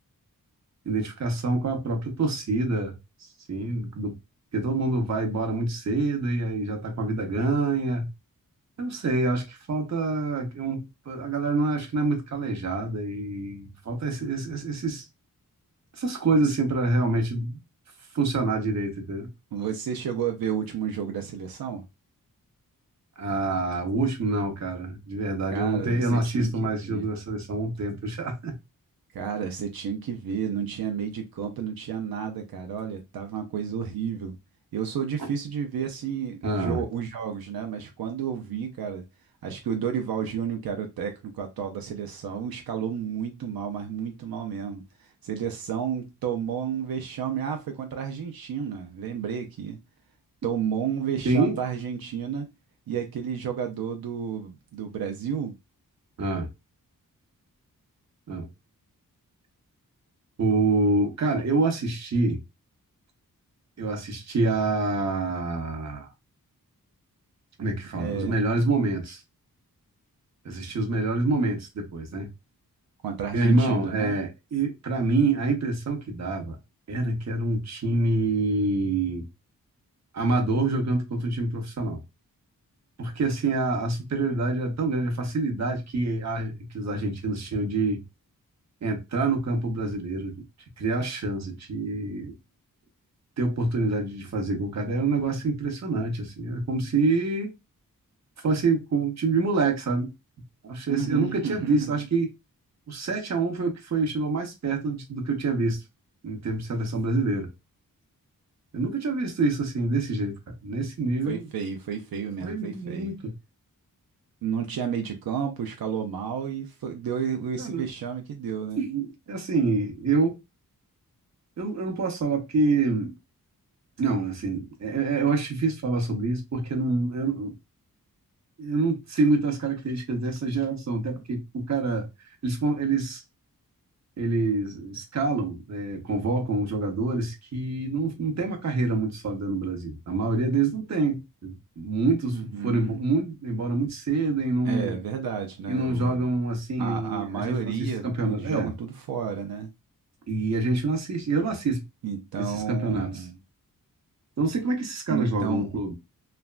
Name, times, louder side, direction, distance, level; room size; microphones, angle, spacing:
voice 1, 0.8-4.1 4.5-8.1 8.8-15.0 16.0-17.6 18.1-19.3 23.2-28.6 36.4-36.8 51.2-51.6 56.2-56.5 58.3-58.5 60.4-62.4 63.8-66.1 67.6-69.2 70.4-72.3 73.3-76.6 76.9-79.3 80.1-82.0 83.0-88.0 88.8-90.3 90.8-92.3 93.4-97.5 98.4-100.1 100.6-102.3 102.9-105.8 106.2-107.5 108.7-111.5 112.4-113.3 117.6-117.9 118.8-120.4 121.6-123.2 124.0-127.5 128.6-132.1 132.4-133.2 134.2-145.0 145.7-148.7 150.3-151.8 152.4-153.2 154.4-155.9, right 3 dB, 50° right, 0.9 m, -26 dB
voice 2, 19.5-21.8 25.5-27.1 29.1-34.4 34.7-39.0 39.4-44.8 45.2-49.8 50.4-52.5 52.9-55.5 67.9-68.3 73.0-74.2 100.9-102.1 111.3-113.1 114.4-118.8 142.3-143.0 144.6-146.3 146.8-149.7 152.0-153.4 155.1-155.7, right 8 dB, 90° right, 0.5 m, -31 dB
3.3 x 2.1 x 2.4 m
wide cardioid pair, 100°, 35 cm